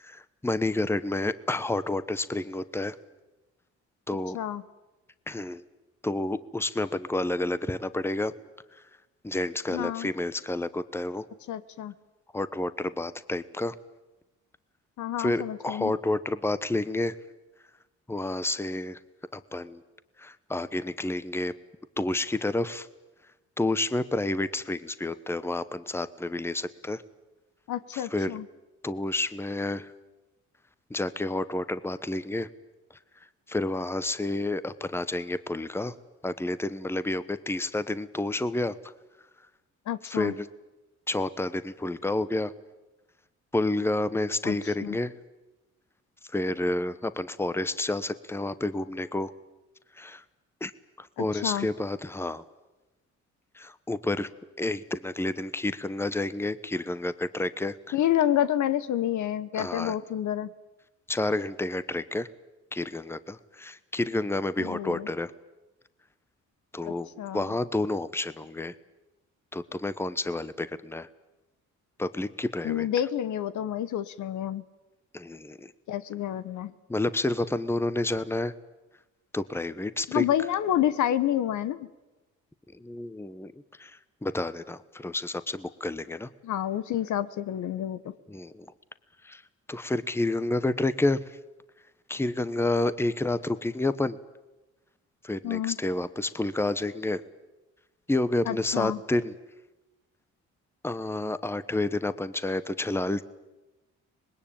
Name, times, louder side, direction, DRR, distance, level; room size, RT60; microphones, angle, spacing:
voice 1, 0.0-3.0 4.1-4.4 5.3-5.6 6.0-8.3 8.7-8.8 9.2-11.3 12.3-13.8 15.2-17.1 18.1-19.0 19.3-19.8 20.2-21.5 22.0-22.9 23.6-27.0 27.9-28.3 28.8-29.9 30.9-32.5 33.5-35.9 36.2-38.7 40.1-40.5 41.1-42.5 43.5-45.1 46.3-49.3 49.9-50.2 50.6-50.7 51.0-52.4 53.5-54.3 54.6-57.9 59.5-59.9 61.1-62.3 62.7-65.3 66.7-68.7 69.5-71.1 72.0-72.9 75.1-75.7 76.9-78.5 79.3-80.2 82.7-83.5 83.8-86.3 88.3-88.7 89.2-89.4 89.7-91.4 92.1-94.2 95.2-97.2 98.1-99.3 100.8-103.2, left 2 dB, 10° left, 14 dB, 1.0 m, -30 dB
voice 2, 9.7-10.1 11.5-11.9 15.0-15.9 27.7-28.4 39.9-40.3 44.4-44.6 44.8-45.0 51.2-51.7 57.9-60.5 64.6-65.1 66.8-67.4 72.6-74.6 75.9-76.7 80.1-81.9 86.4-88.1 95.4-95.8 98.5-99.0, left 11 dB, 75° left, 14 dB, 1.2 m, -29 dB
25.0 x 20.5 x 8.8 m, 1.1 s
cardioid pair, 90°, 30 cm